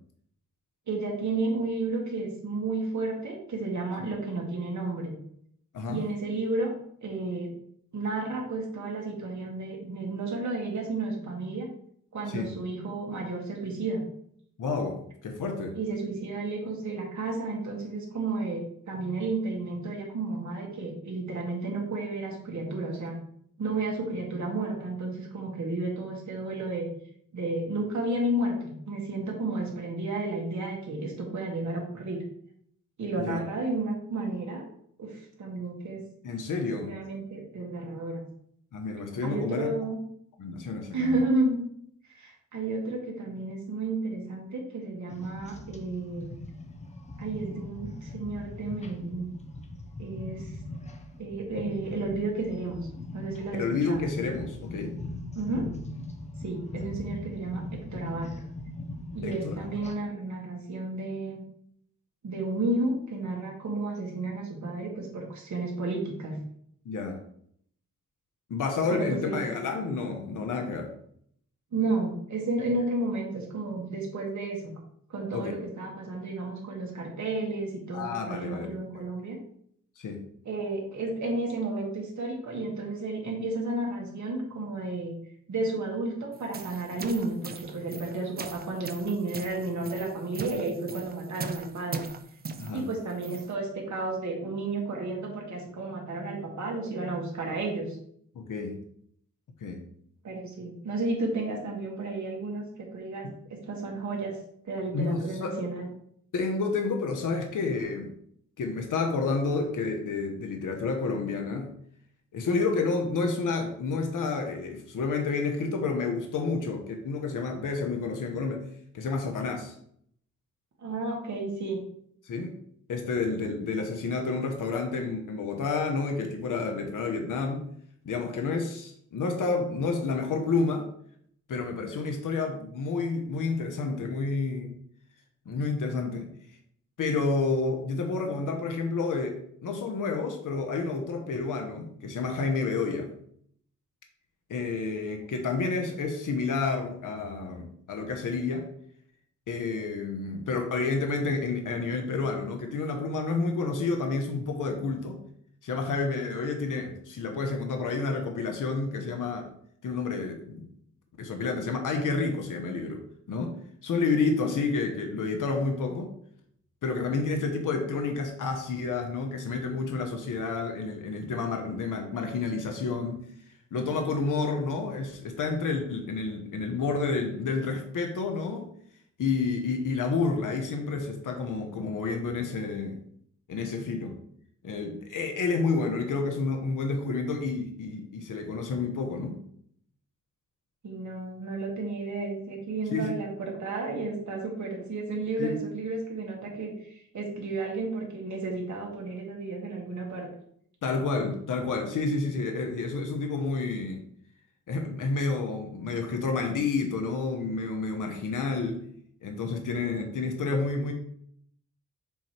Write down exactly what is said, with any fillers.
Ella tiene un libro que es muy fuerte, que se llama Lo que no tiene nombre. Y en Ajá. ese libro eh, narra pues toda la situación de, de- no solo de ella, sino de su familia, cuando Sí. su hijo mayor se suicida. Wow, qué fuerte. Y se suicida lejos de la casa, entonces es como de, también el impedimento de ella como mamá de que literalmente no puede ver a su criatura, o sea, no ve a su criatura muerta, entonces como que vive todo este duelo de, de nunca vi a mi muerto, me siento como desprendida de la idea de que esto pueda llegar a ocurrir. Y lo Ya. narra de una manera, uf, también que es ¿En serio? supremamente desgarradora. Ah, mira, me estoy yendo Hay con varias otro, recomendaciones acá. hay otro que también es muy interesante que se llama, eh, ay, es de un señor de Medellín, es eh, eh, El olvido que seremos, no sé si lo has El olvido que escuchado. seremos, ¿ok? Ujú. Sí, es de un señor que se llama Héctor Abarca y es Héctor. también una narración de, de un hijo que narra cómo asesinan a su padre pues por cuestiones políticas. Ya. ¿Basado en el tema de Entonces, Galán? No, no, nada que ver. no, es en, en otro momento, es como después de eso, con todo lo Ok. que estaba pasando, digamos, con los carteles y todo Ah, lo que vale, había vale. ocurrido en Colombia. Sí, Eh, es en ese momento histórico y entonces él empieza esa narración como de, de su adulto para sanar al niño, porque pues él perdió a su papá cuando era un niño, él era el menor de la familia y ahí fue cuando mataron al padre. Y ajá, pues también es todo este caos de un niño corriendo porque así como mataron al papá, los iban a buscar a ellos. ok, ok. Pero sí, no sé si tú tengas también por ahí algunos que tú digas, estas son joyas de la No, literatura sa- nacional. tengo, tengo, pero sabes que, que me estaba acordando que de, de- de literatura colombiana. Es un libro que no, no, es una, no está eh, seguramente bien escrito, pero me gustó mucho, que uno que se llama, debe ser muy conocido en Colombia, que se llama Satanás, Ah, ok, sí. ¿sí? Este del, del, del asesinato en un restaurante en, en Bogotá, ¿no? Y que el tipo era veterano de Vietnam. Digamos que no es, no está, no es la mejor pluma, pero me pareció una historia muy, muy interesante, muy, muy interesante. Pero yo te puedo recomendar, por ejemplo, de, no son nuevos, pero hay un autor peruano que se llama Jaime Bedoya, eh, que también es, es similar a, a lo que hace Ligia, eh, pero evidentemente en- a nivel peruano, ¿no? Que tiene una pluma, no es muy conocido, también es un poco de culto. Se llama Jaime Bedoya, tiene, si la puedes encontrar por ahí, una recopilación que se llama, tiene un nombre desopilante, se llama Ay, qué rico se llama el libro, ¿no? Es un librito así que, que lo editaron muy poco, pero que también tiene este tipo de crónicas ácidas, ¿no? Que se mete mucho en la sociedad, en el, en el tema mar- de mar- marginalización, lo toma con humor, ¿no? Es- está entre el, en el, en el borde del, del respeto, ¿no? Y, y- y la burla, ahí siempre se está como, como moviendo en ese, en ese filo. Eh, e- él es muy bueno, y creo que es un, un buen descubrimiento y, y- y se le conoce muy poco, ¿no? Y no, no lo tenía idea. Y estoy aquí Sí, viendo sí, la portada y está súper. Sí, es un libro de sí. esos libros que se nota que escribió alguien porque necesitaba poner esas ideas en alguna parte. Tal cual, tal cual. Sí, sí, sí, sí. Es, es- es un tipo muy... Es, es medio, medio escritor maldito, ¿no? Medio, medio marginal. Entonces tiene, tiene historias muy, muy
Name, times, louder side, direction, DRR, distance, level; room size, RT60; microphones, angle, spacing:
voice 1, 0.9-5.1 5.9-6.7 7.0-7.5 7.9-11.7 12.1-14.0 15.7-23.2 23.6-26.9 27.3-32.2 33.0-34.6 35.0-36.1 36.7-38.2 39.2-40.0 40.9-41.7 42.1-46.3 47.2-49.3 50.0-50.6 51.2-52.9 53.1-54.1 55.3-55.7 56.4-58.3 59.1-61.4 62.2-66.4 68.9-69.4 71.7-74.7 75.1-79.4 80.4-85.1 85.5-92.0 92.7-98.0 100.2-104.4 104.6-105.9 120.8-121.8 190.8-200.3, right 2 dB, 65° right, -1 dB, 1.9 m, -32 dB
voice 2, 14.6-15.8 33.2-33.4 36.2-36.9 38.7-39.7 40.4-41.2 53.6-55.0 59.2-59.6 66.8-67.2 68.5-70.9 75.3-75.6 77.9-78.7 80.0-80.2 92.6-92.9 98.3-98.8 99.6-99.8 103.2-103.3 104.9-105.6 106.3-108.1 108.6-111.7 112.3-118.6 118.9-119.7 122.3-122.5 122.9-127.6 128.0-130.9 131.5-134.7 135.5-136.3 137.0-143.1 144.5-148.7 149.5-155.2 155.6-159.5 159.8-160.7 161.2-163.0 163.3-163.5 163.8-166.1 166.8-173.2 173.7-178.7 179.2-183.0 183.5-184.2 184.6-189.4 192.9-193.1 195.4-195.6 200.8-204.0 204.7-208.8 209.2-210.9, left 4 dB, 75° left, 4 dB, 1.0 m, -30 dB
sound 1, 45.1-60.0, left 2 dB, 20° left, 0.6 m, -40 dB
sound 2, 86.3-93.5, right 5 dB, 30° right, 0.4 m, -40 dB
6.8 x 3.2 x 4.4 m, 0.65 s
wide cardioid pair, 140°, 31 cm